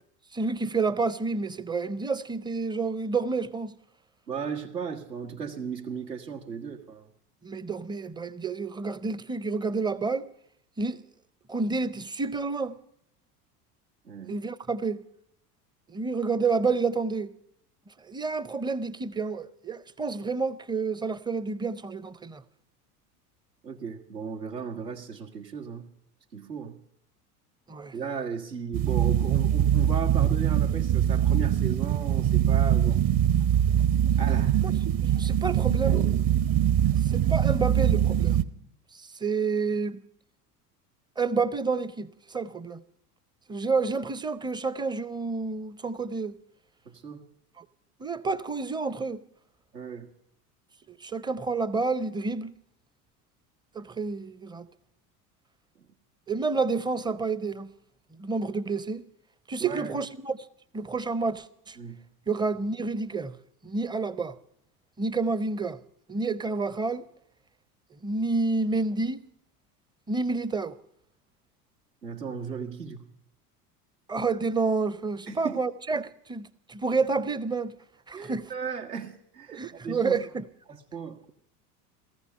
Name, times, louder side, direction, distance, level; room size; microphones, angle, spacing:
voice 1, 0.3-3.7 7.4-10.3 10.8-11.0 11.5-12.8 14.3-15.0 15.9-17.3 17.9-22.4 27.7-28.0 34.6-36.0 37.0-38.4 38.9-40.0 41.2-42.8 43.5-46.4 47.6-47.7 48.0-49.2 50.9-52.5 53.7-54.7 56.3-57.7 58.2-59.0 59.5-60.4 60.7-61.8 62.3-63.4 63.6-64.4 65.0-65.8 66.1-67.1 67.9-69.2 70.1-70.8 74.1-77.8 78.1-78.5 79.5-80.5, right 4 dB, 10° right, 0.5 m, -29 dB
voice 2, 4.3-7.1 14.1-14.3 23.6-25.8 26.3-26.8 27.9-33.0 34.2-34.6 46.9-47.2 49.7-50.1 59.6-59.9 61.8-62.0 72.0-73.1 75.3-75.6 78.1-80.2 80.7-81.3, right 6 dB, 85° right, 1.8 m, -36 dB
sound 1, 28.7-38.4, right 10 dB, 45° right, 1.2 m, -23 dB
17.5 x 14.5 x 5.4 m
hypercardioid pair, 80°, 47 cm